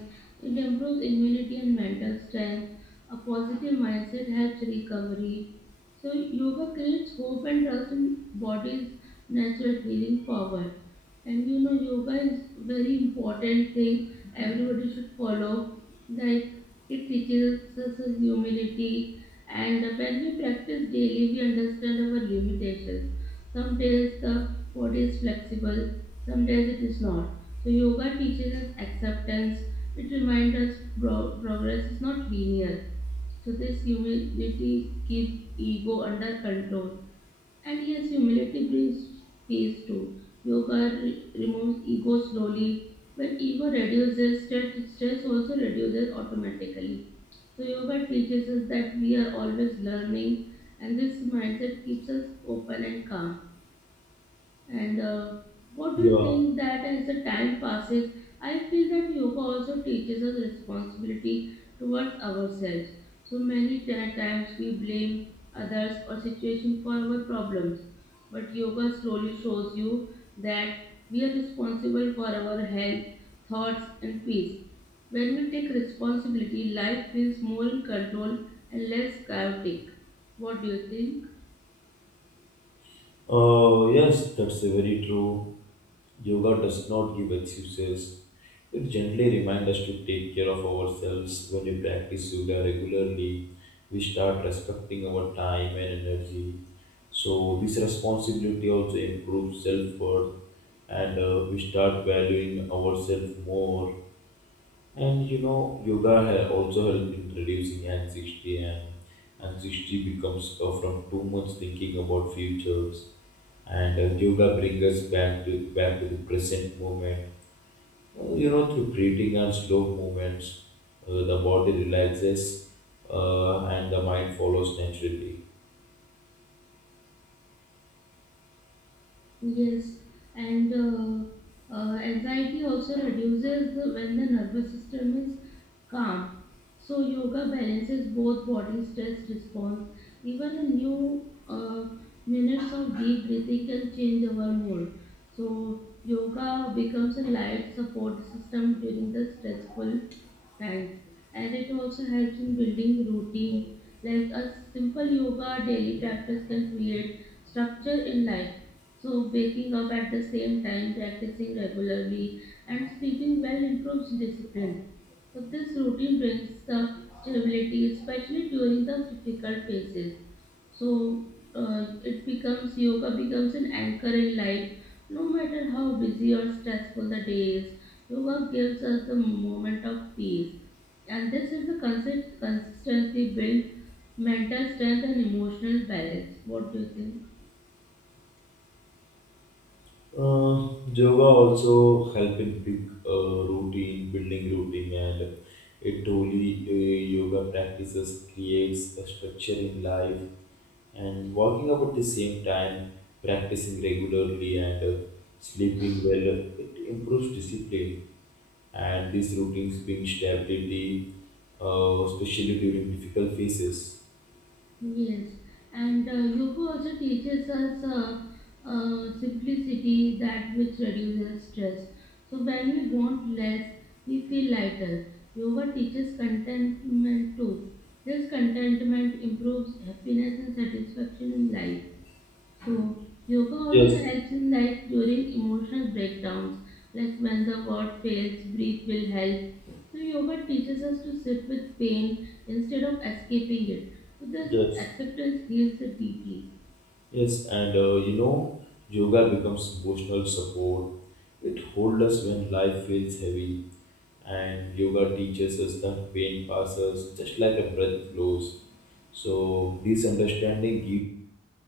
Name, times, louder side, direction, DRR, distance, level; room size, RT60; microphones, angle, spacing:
voice 1, 0.0-2.7 3.1-5.5 6.0-10.7 11.2-15.7 16.1-16.5 16.9-24.5 24.7-25.9 26.3-27.3 27.6-29.6 29.9-32.8 33.5-37.0 37.6-39.1 39.5-40.1 40.4-42.8 43.2-47.0 47.6-50.4 50.8-53.4 54.7-55.4 55.7-62.9 63.3-65.3 65.5-67.8 68.3-70.0 70.4-70.8 71.1-73.0 73.5-74.5 75.1-78.4 78.7-79.8 80.4-81.2 109.4-109.5 129.4-129.9 130.3-131.3 131.7-135.3 135.9-136.3 136.8-141.2 141.5-142.0 142.3-144.9 145.4-150.0 150.6-153.7 154.0-157.3 157.5-158.5 159.0-164.8 165.3-170.1 170.7-171.2 171.5-180.5 181.1-183.7 184.2-187.2 205.8-206.0 214.8-215.3 215.7-218.3 218.6-223.7 224.1-225.1 225.3-227.6 228.1-231.8 232.6-233.0 233.3-243.8 244.2-246.4 257.2-257.3, equal, 10° left, -2 dB, 0.4 m, -29 dB
sound 1, 22.3-35.6, right 3 dB, 40° right, 1.4 m, -35 dB
voice 2, 56.0-56.3 83.3-85.4 86.2-87.4 87.6-88.1 88.7-93.4 93.9-94.6 94.9-96.5 97.1-100.3 100.9-103.8 104.9-108.8 109.4-112.9 113.7-117.2 118.1-120.5 121.1-122.5 123.1-125.3 190.1-192.8 193.0-195.2 195.8-198.0 198.4-198.7 199.0-200.1 201.0-202.8 203.2-204.9 205.5-206.4 206.8-207.4 207.7-207.9 208.7-211.0 211.6-213.8 233.7-233.9 244.5-244.7 247.1-248.5 248.9-250.8 251.4-253.5 254.2-258.5 259.1-261.0, left 1 dB, 40° left, 0 dB, 0.9 m, -26 dB
3.9 x 2.8 x 4.4 m, 0.64 s
head